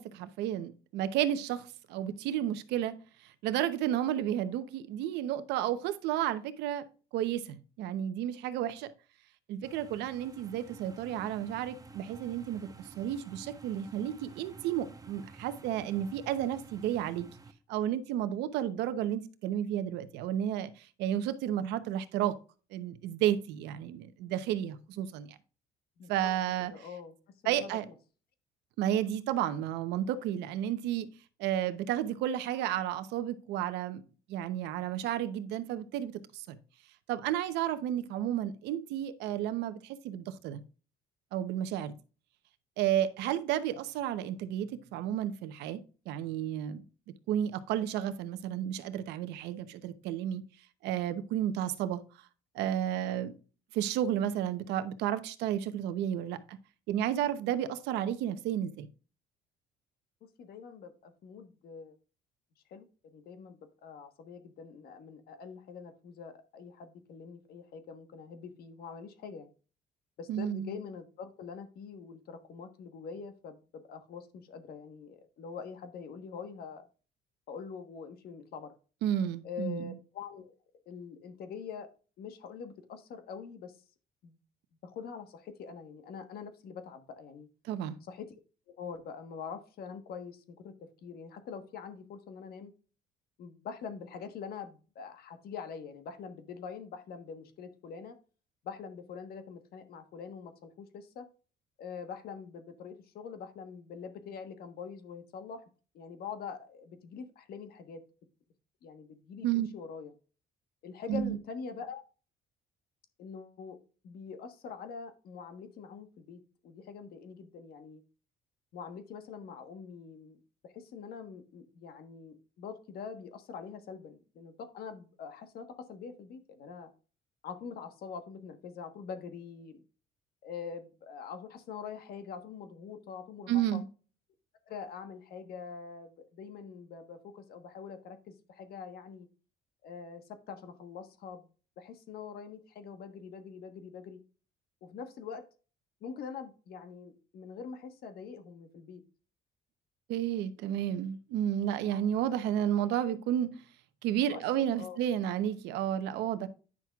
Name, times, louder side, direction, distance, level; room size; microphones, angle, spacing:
voice 1, 0.0-2.9 3.2-6.8 7.1-8.9 9.5-17.3 17.7-22.4 22.7-25.4 26.1-26.7 27.4-27.8 28.8-31.1 31.4-34.0 34.3-36.6 37.1-40.6 41.3-41.9 42.8-46.8 47.3-50.4 50.8-52.0 52.5-53.3 53.7-56.6 56.9-58.9 70.3-70.8 79.0-79.9 87.7-88.0 109.4-109.7 111.1-111.4 133.5-133.8 150.1-153.5 154.0-156.5, right 11 dB, 90° right, 0.9 m, -32 dB
sound 1, 9.6-17.5, right 3 dB, 20° right, 1.0 m, -52 dB
voice 2, 26.7-27.7 60.4-61.9 62.7-69.5 70.2-76.9 77.5-78.7 79.4-80.5 80.9-81.9 82.2-83.8 84.2-84.4 84.8-87.5 88.1-88.4 88.7-92.7 93.4-98.2 98.6-101.3 101.8-105.6 105.9-108.0 108.8-110.1 110.8-112.0 113.2-113.8 114.0-118.0 118.7-126.9 127.4-129.8 130.4-133.8 134.7-139.3 139.8-141.5 141.8-144.2 144.8-145.4 146.0-149.0 154.3-154.4 154.8-155.0, left 6 dB, 65° left, 1.4 m, -44 dB
9.8 x 6.1 x 2.4 m
cardioid pair, 110°, 17 cm